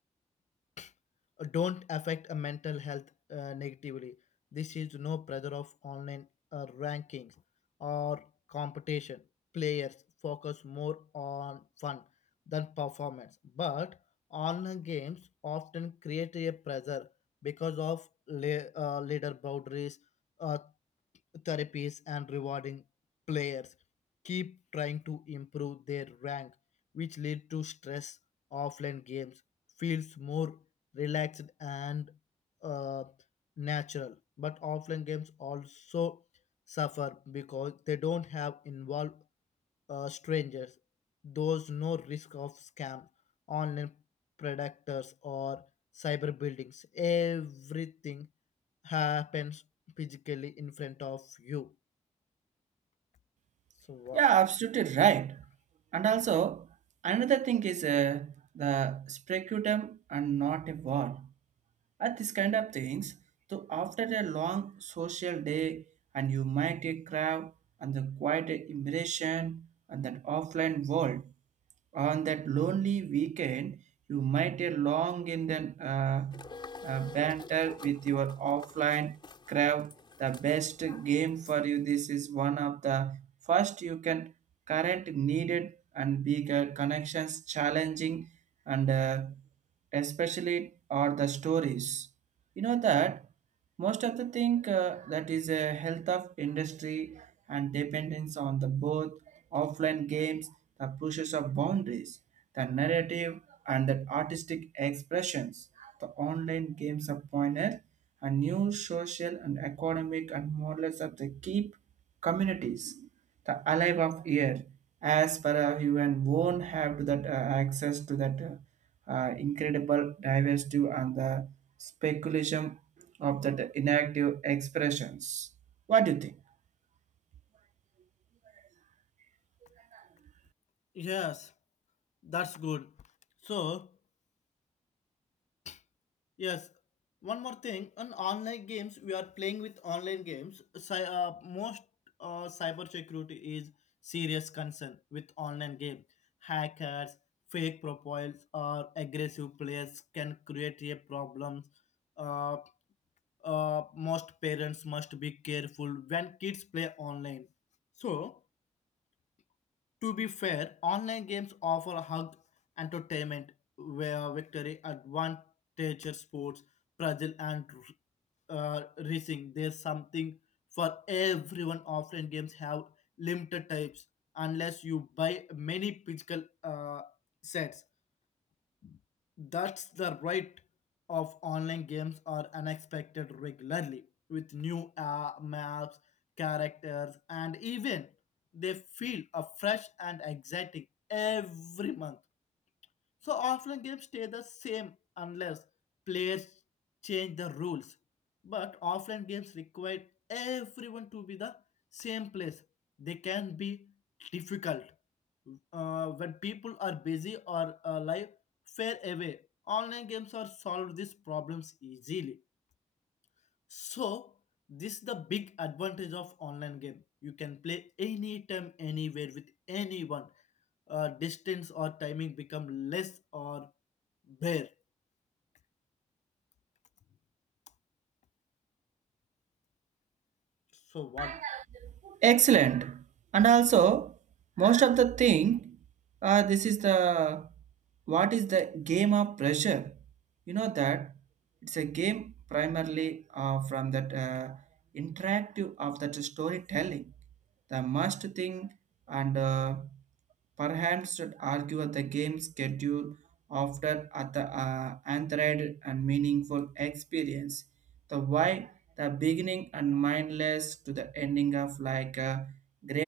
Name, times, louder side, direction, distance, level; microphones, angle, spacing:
voice 1, 1.4-4.2 4.5-7.3 7.8-9.2 9.5-12.0 12.5-14.0 14.3-17.1 17.4-20.0 20.4-20.7 21.3-22.8 23.3-23.7 24.2-26.5 26.9-28.2 28.5-29.4 29.8-30.6 30.9-32.2 32.6-33.1 33.6-36.2 36.7-39.2 39.9-40.7 41.2-43.1 43.5-43.9 44.4-45.7 45.9-48.3 48.8-49.6 50.0-51.7 53.9-54.2 131.0-131.5 132.2-132.9 133.4-133.9 135.7-135.8 136.4-136.7 137.2-141.8 142.2-143.7 144.0-146.0 146.4-147.2 147.5-151.6 152.2-152.7 153.4-157.5 158.0-158.4 160.0-162.4 162.8-163.5 163.8-165.4 165.8-166.6 167.0-167.9 168.5-170.4 170.8-172.9 173.2-174.0 174.3-177.1 177.4-177.8 178.8-179.0 179.4-180.6 181.1-186.0 186.4-188.1 188.5-192.2 193.2-195.6 196.1-196.5 197.0-197.9 198.4-201.6 201.9-202.6 203.0-203.9 204.2-204.9 205.5-208.4 208.8-212.4 213.7-214.3 214.7-220.3 220.9-223.7 224.3-224.7 230.9-231.4, left 8 dB, 80° left, 0.5 m, -36 dB
voice 2, 54.1-55.4 55.9-56.7 57.0-61.3 62.0-63.2 63.5-65.8 66.1-67.5 67.8-71.3 71.9-73.8 74.1-76.5 76.8-79.2 79.5-79.9 80.2-84.3 84.7-88.3 88.7-89.4 89.9-92.1 92.6-93.2 93.8-99.2 99.5-100.5 100.8-102.2 102.5-107.8 108.2-111.8 112.2-113.1 113.5-114.7 115.0-118.6 119.1-121.5 121.8-122.8 123.2-125.5 125.9-126.4 129.9-130.0 231.2-233.0 233.3-234.2 234.6-235.8 236.2-237.5 238.1-240.0 240.5-241.1 241.6-244.6 244.9-247.1 247.7-248.7 249.1-249.9 250.6-253.2 253.5-257.6 258.1-263.0, right 9 dB, 90° right, 0.5 m, -30 dB
sound 1, 76.3-81.8, left 4 dB, 40° left, 3.4 m, -49 dB
wide cardioid pair, 160°, 12 cm